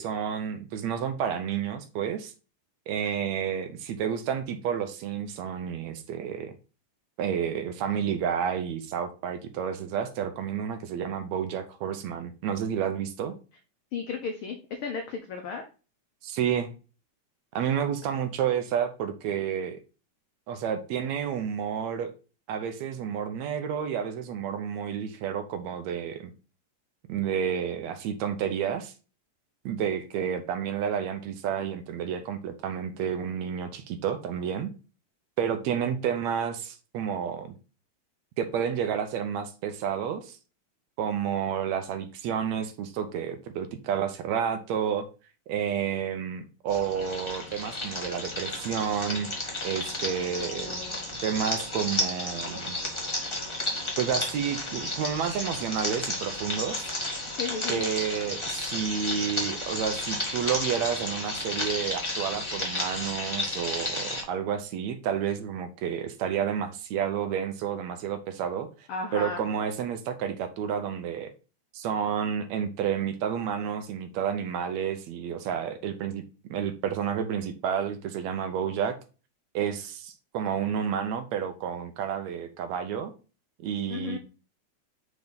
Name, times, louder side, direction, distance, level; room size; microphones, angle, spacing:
voice 1, 0.0-2.3 2.9-6.5 7.2-13.3 16.2-16.7 17.6-19.8 20.5-22.1 22.5-26.3 27.1-28.9 29.7-34.7 35.4-37.5 38.4-40.4 41.0-45.1 45.5-49.3 49.6-50.8 51.2-52.8 54.0-56.9 57.7-68.7 69.1-71.3 71.7-76.2 76.5-79.0 79.5-83.1 83.6-84.2, right 8 dB, 75° right, 1.9 m, -30 dB
voice 2, 13.9-15.6 50.4-51.0 57.3-57.8 68.9-69.5 83.9-84.2, left 5 dB, 80° left, 1.2 m, -35 dB
sound 1, 46.7-64.2, left 1 dB, 20° left, 0.8 m, -32 dB
5.4 x 4.6 x 3.9 m
omnidirectional pair, 3.4 m